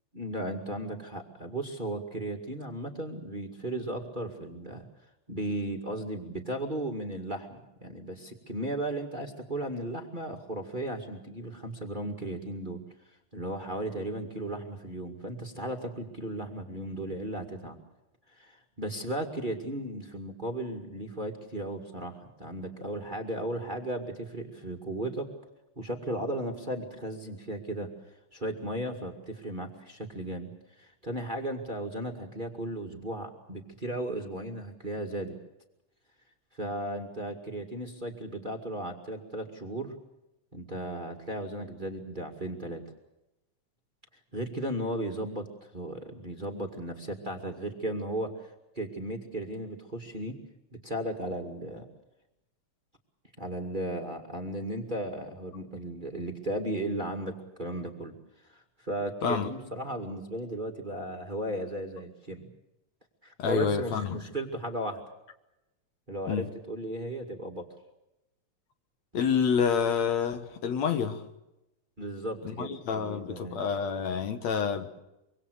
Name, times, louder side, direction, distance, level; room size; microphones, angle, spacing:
voice 1, 0.1-4.9 5.3-12.8 13.3-17.8 18.4-25.3 25.8-27.9 28.3-30.5 30.8-35.4 36.5-39.9 40.5-42.8 44.3-50.4 50.8-51.9 53.4-58.1 58.5-62.5 63.2-65.0 66.1-67.6 72.0-73.6, right 1 dB, 20° right, 1.9 m, -35 dB
voice 2, 63.4-64.2 66.3-66.5 69.1-71.2 72.4-74.9, left 6 dB, 65° left, 2.5 m, -28 dB
25.5 x 24.5 x 6.5 m
omnidirectional pair, 3.5 m